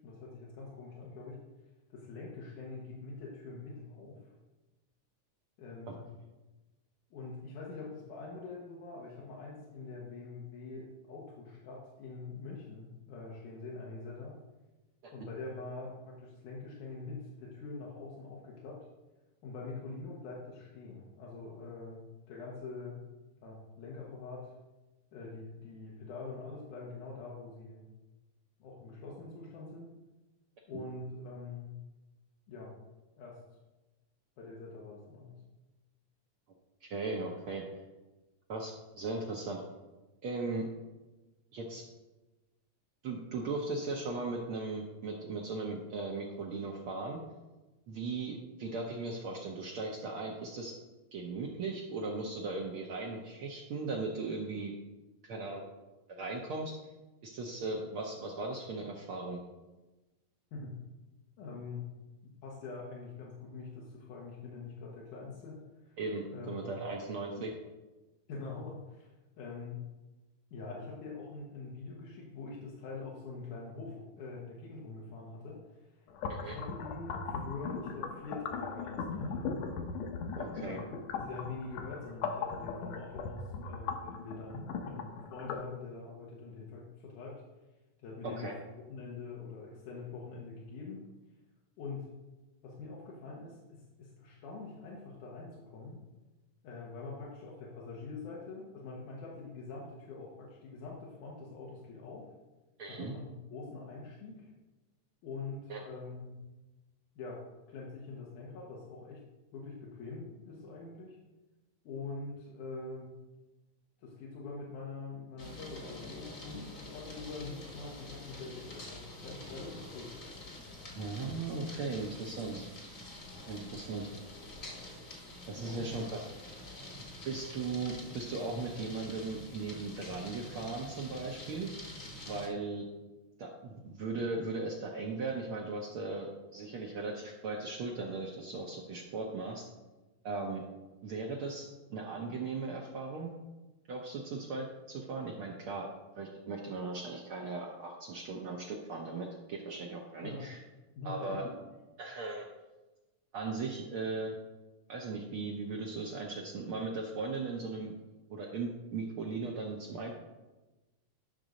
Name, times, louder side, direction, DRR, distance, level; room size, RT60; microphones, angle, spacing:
voice 1, 0.0-1.4 1.9-4.2 5.6-6.0 7.1-14.4 15.1-18.8 19.4-22.0 22.3-23.0 23.4-24.5 25.1-27.9 28.6-29.9 30.7-31.7 32.5-32.7 33.2-33.4 34.4-35.4 60.5-60.7 61.4-61.8 62.2-66.0 66.3-66.8 67.4-67.5 68.3-69.1 69.4-69.8 70.5-76.1 76.4-79.6 80.6-87.4 88.0-88.5 88.9-91.0 91.8-92.1 92.6-96.0 96.6-102.3 102.9-104.5 105.2-106.4 107.2-109.2 109.5-111.2 111.8-113.1 114.0-120.2 125.6-125.9 150.2-150.5 151.0-151.4, left 3 dB, 90° left, -4 dB, 2.7 m, -44 dB
voice 2, 36.8-37.6 38.5-39.6 40.2-40.7 41.5-41.9 43.0-47.2 47.9-50.7 51.1-54.7 55.2-55.6 56.1-56.8 57.2-59.4 66.0-67.5 76.3-76.6 80.4-80.8 88.2-88.5 102.8-103.1 105.7-105.8 121.0-122.7 123.5-124.1 125.5-126.2 127.2-131.7 132.2-132.9 133.4-139.7 140.2-140.6 141.0-143.3 143.9-150.6 151.0-151.5 152.0-152.5 153.3-154.4 154.9-157.9 158.3-160.1, right 3 dB, 75° right, 0 dB, 1.2 m, -38 dB
sound 1, 76.1-85.7, left 5 dB, 75° left, 2.0 m, -38 dB
sound 2, 115.4-132.5, left 1 dB, 45° left, 1.1 m, -47 dB
10.5 x 3.9 x 6.3 m, 1.1 s
omnidirectional pair, 3.5 m